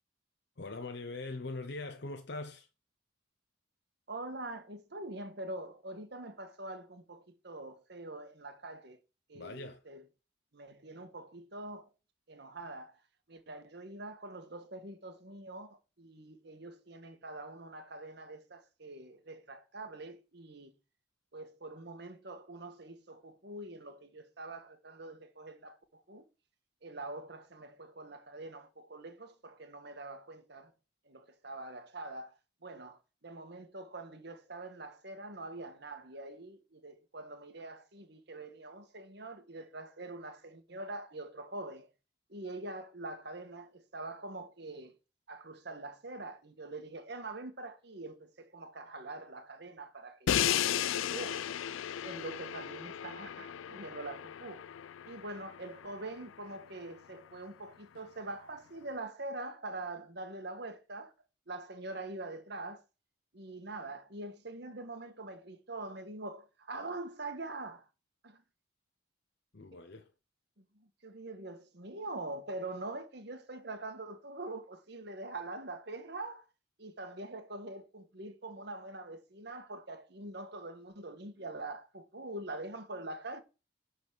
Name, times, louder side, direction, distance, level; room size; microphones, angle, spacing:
voice 1, 0.6-2.7 9.3-9.8 69.5-70.1, left 3 dB, 55° left, 0.8 m, -42 dB
voice 2, 4.1-9.0 9.3-10.0 10.5-11.9 12.3-13.0 13.3-20.7 21.3-26.3 26.8-30.7 31.0-41.9 42.3-44.9 45.3-50.7 50.9-51.4 52.0-54.7 55.0-61.1 61.5-62.8 63.3-67.8 68.2-68.4 69.7-69.8 70.6-70.7 71.0-76.4 76.8-83.4, right 2 dB, 60° right, 1.5 m, -44 dB
Crash cymbal, 50.3-56.2, left 10 dB, 85° left, 0.4 m, -35 dB
10.5 x 4.0 x 6.2 m
head